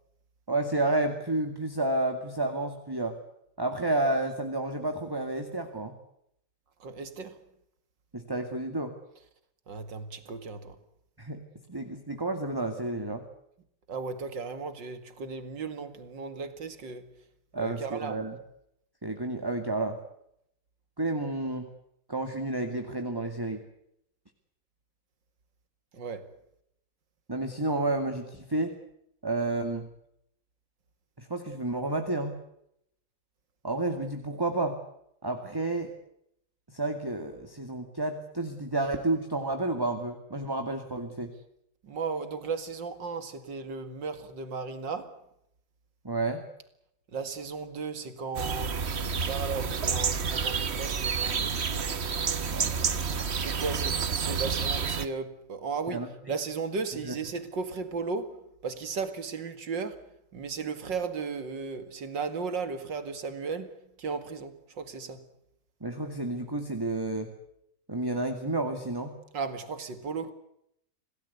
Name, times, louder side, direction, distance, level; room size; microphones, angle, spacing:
voice 1, 0.5-3.2 3.6-5.9 8.1-8.9 11.2-11.4 11.7-13.2 17.5-18.4 19.0-20.0 21.0-21.7 22.1-23.6 27.3-28.8 29.2-29.9 31.2-32.4 33.6-34.8 35.2-35.9 36.7-41.3 46.0-46.4 52.5-52.8 55.9-56.1 57.1-57.2 65.8-67.3 67.9-69.2, right 2 dB, 15° right, 2.1 m, -30 dB
voice 2, 6.8-7.4 9.7-10.8 13.9-17.1 17.6-18.2 25.9-26.3 41.8-45.2 47.1-48.8 49.2-51.9 53.4-60.1 60.3-65.2 69.3-70.3, right 4 dB, 85° right, 2.8 m, -35 dB
sound 1, 48.3-55.0, right 6 dB, 40° right, 1.2 m, -29 dB
27.5 x 18.0 x 8.3 m
omnidirectional pair, 1.9 m